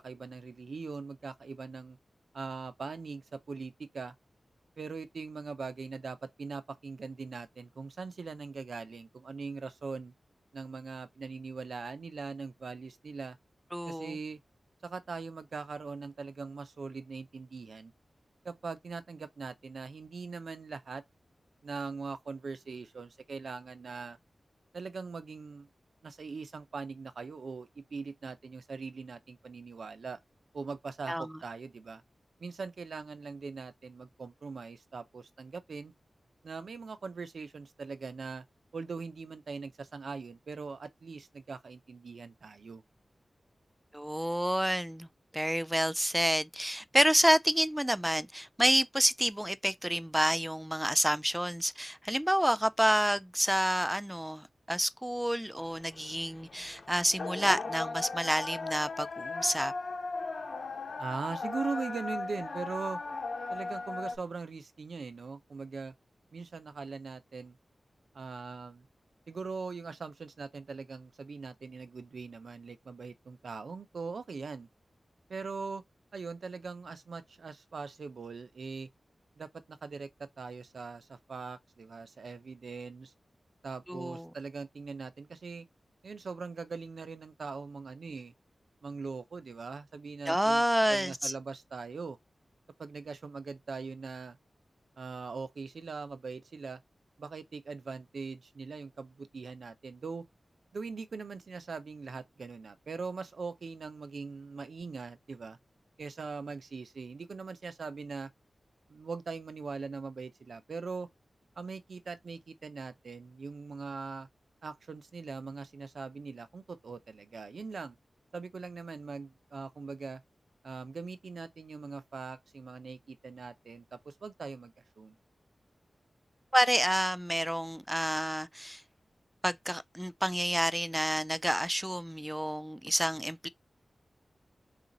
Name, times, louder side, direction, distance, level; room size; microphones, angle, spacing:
voice 1, 0.0-2.0 2.3-4.1 4.8-10.1 10.5-13.4 13.9-14.4 14.8-17.9 18.4-21.0 21.6-24.2 24.7-25.7 26.0-30.2 30.5-32.0 32.4-35.9 36.4-38.4 38.7-42.8 61.0-63.0 63.5-65.9 66.3-67.6 68.1-68.9 69.3-74.7 75.3-75.8 76.1-78.9 79.4-83.1 83.6-85.7 86.0-88.3 88.8-92.2 92.8-94.4 95.0-96.8 97.2-100.3 100.7-105.6 106.0-108.3 108.9-111.1 111.6-114.3 114.6-118.0 118.3-120.2 120.6-125.2, right 4 dB, 75° right, 0.6 m, -41 dB
voice 2, 13.7-14.2 31.1-31.3 43.9-45.1 45.3-59.7 83.9-84.3 90.3-91.3 126.5-128.8 129.4-133.5, equal, 5° right, 0.3 m, -29 dB
sound 1, 55.6-64.2, left 3 dB, 70° left, 0.9 m, -38 dB
3.9 x 2.5 x 3.8 m
wide cardioid pair, 85°, 0 cm